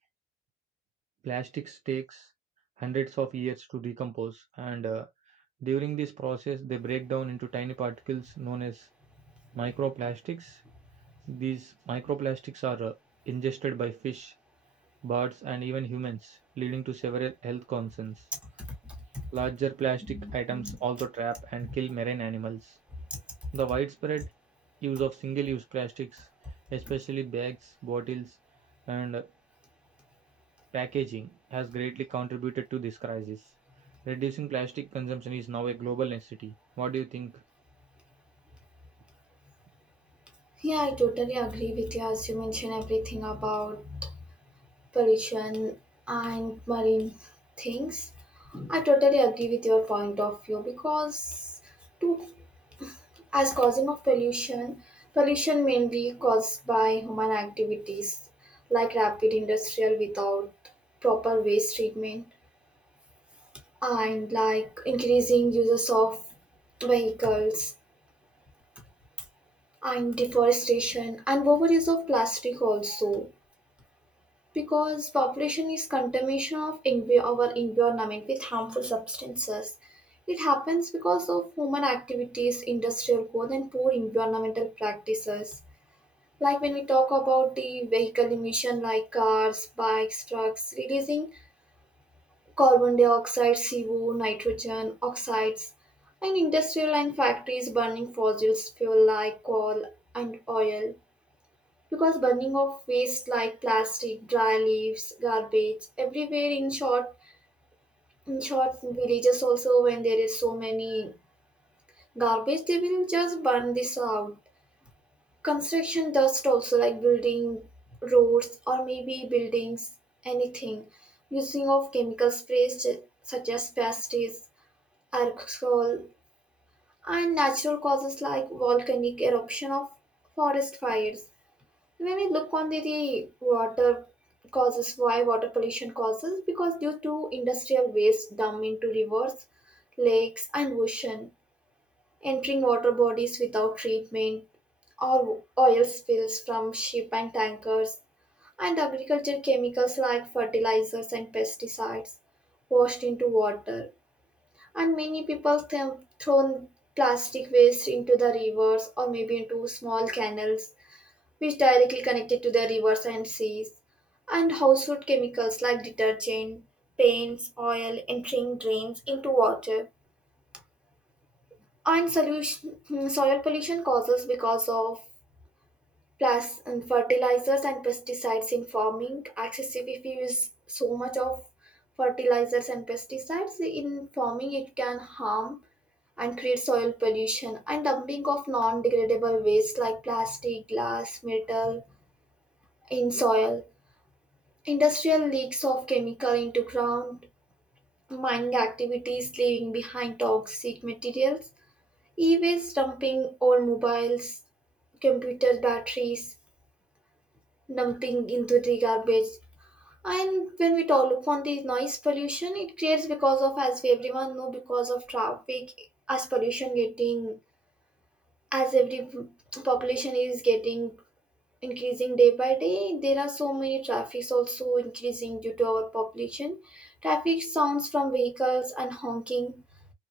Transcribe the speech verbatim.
Plastics takes hundreds of years to decompose, and uh, during this process, they break down into tiny particles known as microplastics. These microplastics are uh, ingested by fish, birds, and even humans, leading to several health concerns. Larger plastic items also trap and kill marine animals. The widespread use of single use plastics, especially bags, bottles, and packaging, has greatly contributed to this crisis. Reducing plastic consumption is now a global necessity. What do you think? Yeah, I totally agree with you as you mentioned everything about pollution and marine things. I totally agree with your point of view because to as causing of pollution, pollution mainly caused by human activities like rapid industrial without proper waste treatment and like increasing uses of vehicles and deforestation and overuse of plastic also because population is contamination of envi- our environment with harmful substances. It happens because of human activities, industrial growth, and poor environmental practices. Like when we talk about the vehicle emission, like cars, bikes, trucks, releasing carbon dioxide, C O, nitrogen oxides, and industrial and factories burning fossil fuel like coal and oil because burning of waste like plastic, dry leaves, garbage everywhere in short in short villages also when there is so many garbage they will just burn this out. Construction dust also like building roads or maybe buildings anything using of chemical sprays ju- such as pesticides, alcohol and natural causes like volcanic eruption of forest fires. When we look on the, the water causes, why water pollution causes, because due to industrial waste dumped into rivers, lakes, and ocean, entering water bodies without treatment, or oil spills from ship and tankers, and agriculture chemicals like fertilizers and pesticides washed into water. And many people th- throw plastic waste into the rivers or maybe into small canals which directly connected to the rivers and seas, and household chemicals like detergent, paints, oil entering drains into water. And solution, hmm, soil pollution causes because of plus and fertilizers and pesticides in farming. Excessive if you use so much of fertilizers and pesticides in farming, it can harm and create soil pollution and dumping of non-degradable waste like plastic, glass, metal in soil. Industrial leaks of chemical into ground, mining activities leaving behind toxic materials, e-waste dumping old mobiles, computer batteries, dumping into the garbage. And when we talk look on the noise pollution, it creates because of as we everyone know because of traffic, as pollution getting as every population is getting increasing day by day. There are so many traffics also increasing due to our population. Traffic sounds from vehicles and honking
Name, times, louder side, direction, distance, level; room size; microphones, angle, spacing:
voice 1, 1.2-2.3 2.8-8.9 9.5-10.6 11.3-13.0 13.3-14.3 15.0-18.3 19.3-22.8 23.5-24.3 24.8-26.3 26.7-28.4 28.9-29.3 30.7-33.5 34.1-37.4, right 8 dB, 45° right, 0.4 m, -33 dB
voice 2, 20.1-20.8 23.1-23.2 40.6-44.1 44.9-45.8 46.1-47.2 47.6-48.1 48.5-51.5 52.0-52.3 52.8-53.0 53.3-54.8 55.1-58.2 58.7-60.5 61.0-62.2 63.8-66.2 66.8-67.7 69.8-73.3 74.5-79.7 80.3-85.6 86.4-91.3 92.6-95.7 96.2-101.0 101.9-107.1 108.3-111.2 112.2-114.4 115.4-117.7 118.0-119.9 120.2-120.9 121.3-124.4 125.1-126.1 127.0-129.9 130.4-131.3 132.0-134.1 134.5-139.4 140.0-141.3 142.2-144.4 145.0-147.9 148.6-152.1 152.7-153.9 154.7-156.7 157.0-160.7 161.4-163.7 164.3-166.6 167.0-169.9 171.8-175.0 176.2-181.4 182.0-185.6 186.2-191.8 192.9-193.7 194.6-197.2 198.1-201.5 202.2-204.3 205.0-206.3 207.7-209.4 210.0-215.7 216.1-217.4 218.5-221.0 221.6-229.6, right 2 dB, 5° right, 1.1 m, -26 dB
3.0 x 2.3 x 2.6 m
cardioid pair, 110°, 17 cm